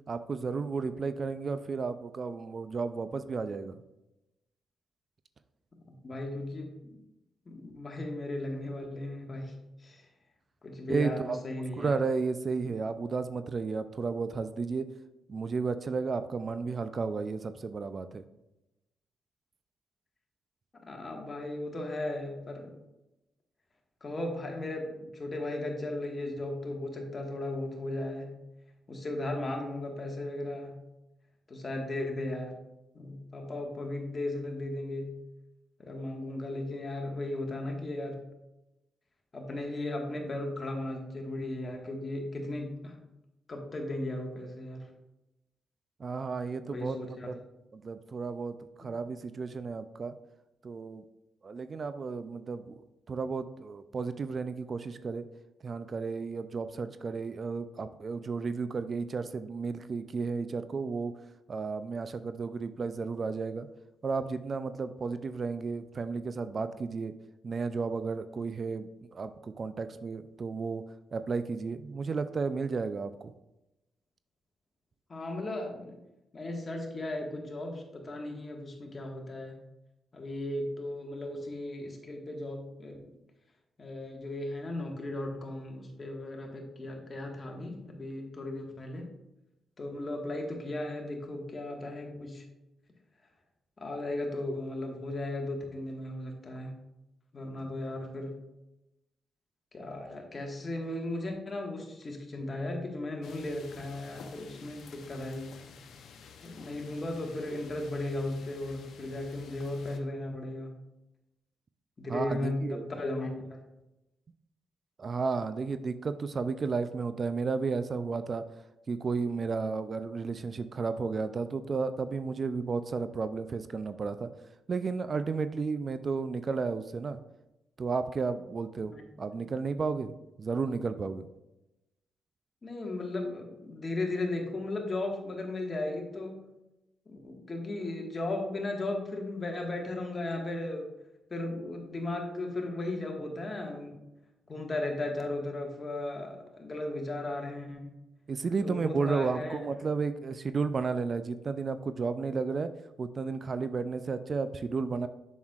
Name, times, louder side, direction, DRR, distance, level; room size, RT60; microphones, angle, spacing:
voice 1, 0.1-3.8 10.9-11.4 11.8-14.9 15.3-18.2 46.0-47.0 47.2-47.3 47.7-50.1 50.6-51.0 51.4-52.8 53.1-55.2 55.6-61.1 61.5-63.7 64.0-67.1 67.4-70.8 71.1-73.3 112.1-112.9 115.0-118.4 118.9-124.3 124.7-127.2 127.8-131.3 148.3-152.7 153.0-155.1, right 4 dB, 50° right, 12 dB, 0.4 m, -33 dB
voice 2, 5.9-7.0 7.4-10.0 10.6-12.0 20.8-22.8 24.0-28.4 28.9-30.8 31.5-32.5 32.9-35.1 35.8-38.2 39.3-43.0 43.5-44.9 46.6-47.3 48.8-49.0 75.1-76.0 76.3-79.6 80.1-83.0 83.8-89.1 89.8-92.4 93.8-96.7 97.3-98.4 99.7-105.6 106.4-110.8 112.0-113.6 128.9-129.0 132.6-136.4 137.0-140.9 141.3-144.0 144.5-147.9 148.6-149.6, left 2 dB, 40° left, 1 dB, 1.5 m, -36 dB
sound 1, 103.2-110.0, left 6 dB, 75° left, 0.7 m, -51 dB
7.2 x 6.2 x 2.4 m, 0.95 s
supercardioid pair, 60°, 0 cm